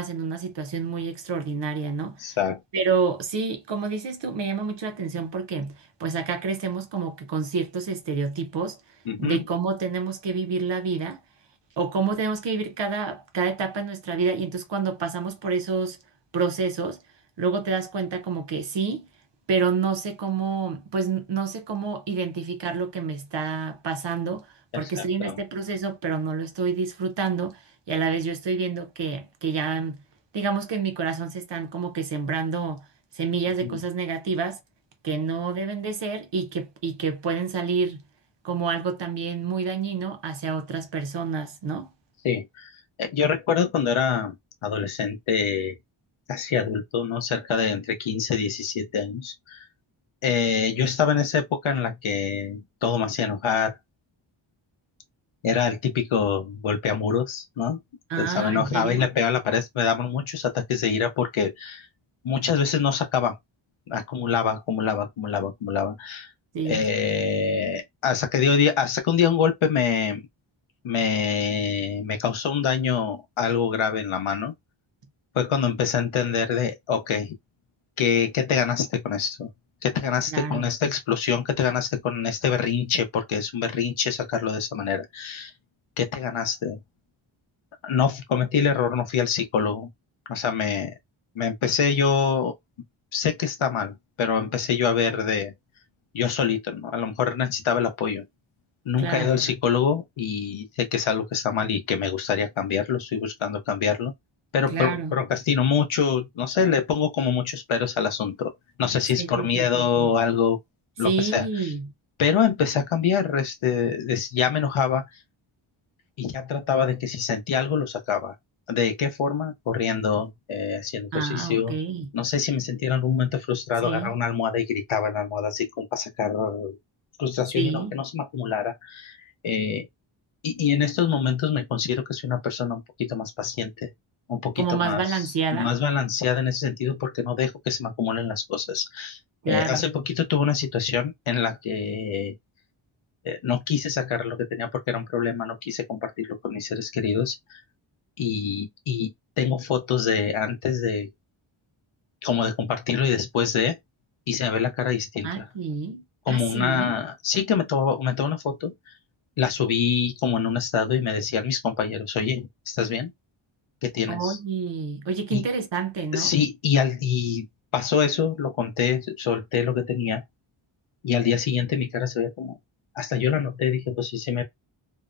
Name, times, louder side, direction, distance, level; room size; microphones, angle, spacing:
voice 1, 0.0-2.2 2.7-8.8 9.2-11.2 11.8-16.0 16.3-17.0 17.4-19.0 19.5-24.5 24.7-27.6 27.9-30.0 30.3-32.8 33.1-34.6 35.0-38.0 38.4-41.9 58.1-59.1 66.5-66.8 80.3-80.7 99.0-99.3 104.7-105.1 109.2-110.1 111.0-111.9 121.1-122.1 123.8-124.1 127.6-127.9 134.6-135.7 139.4-139.8 155.2-156.9 164.1-166.3, right 5 dB, 60° right, 0.6 m, -28 dB
voice 2, 2.2-2.6 9.1-9.4 24.7-25.4 33.6-33.8 42.2-42.7 43.0-44.4 44.6-45.8 46.3-49.6 50.2-53.8 55.4-57.8 58.2-61.9 62.2-63.4 63.9-66.3 66.6-70.2 70.8-74.5 75.3-77.4 78.0-79.5 79.8-85.5 86.0-86.8 87.8-89.9 90.3-90.9 91.4-92.6 93.1-95.5 96.1-98.2 98.9-104.1 104.5-108.5 108.8-110.6 111.0-111.7 112.2-115.1 116.2-118.3 118.7-121.8 122.1-126.8 127.2-129.2 129.4-129.9 130.4-133.9 134.3-139.2 139.5-142.4 143.2-147.6 148.2-149.1 149.4-151.1 152.2-153.8 154.3-155.5 156.3-158.7 159.4-163.1 163.8-164.4 165.3-165.5 166.1-167.5 167.7-170.2 171.0-172.6 173.0-174.4, left 7 dB, 70° left, 0.7 m, -25 dB
2.7 x 2.0 x 2.4 m
wide cardioid pair, 175°, 50 cm